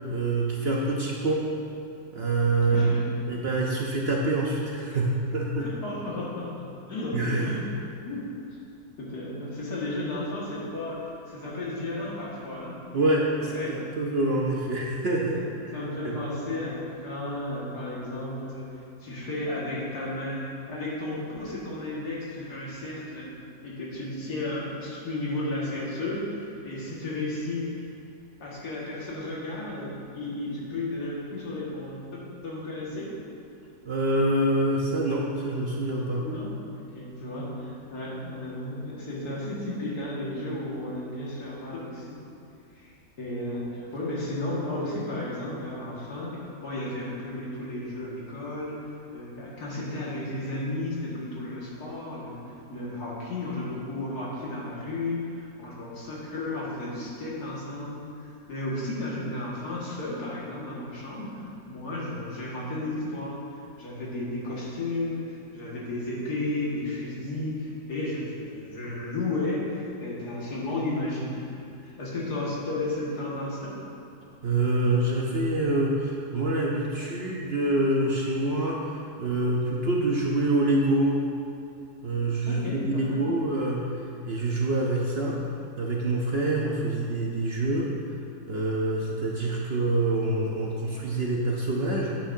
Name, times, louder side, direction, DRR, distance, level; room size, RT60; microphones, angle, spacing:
voice 1, 0.1-1.5 2.1-2.9 3.3-5.7 7.1-7.6 12.9-15.7 16.0-16.2 33.8-36.3 74.4-81.2 82.0-83.9 84.3-85.4 85.8-87.9 88.5-92.2, right 2 dB, 50° right, -2 dB, 0.8 m, -26 dB
voice 2, 2.7-3.1 5.6-7.7 8.0-8.3 9.0-12.8 13.3-13.8 14.4-14.6 15.3-18.7 19.0-23.3 23.6-27.9 28.4-32.0 32.4-33.2 36.2-42.2 42.8-42.9 43.2-46.4 46.6-48.8 49.1-52.4 52.7-71.5 71.8-73.7 82.4-83.4, left 2 dB, 80° left, -6 dB, 2.2 m, -33 dB
10.0 x 8.7 x 2.6 m, 2.5 s
omnidirectional pair, 1.7 m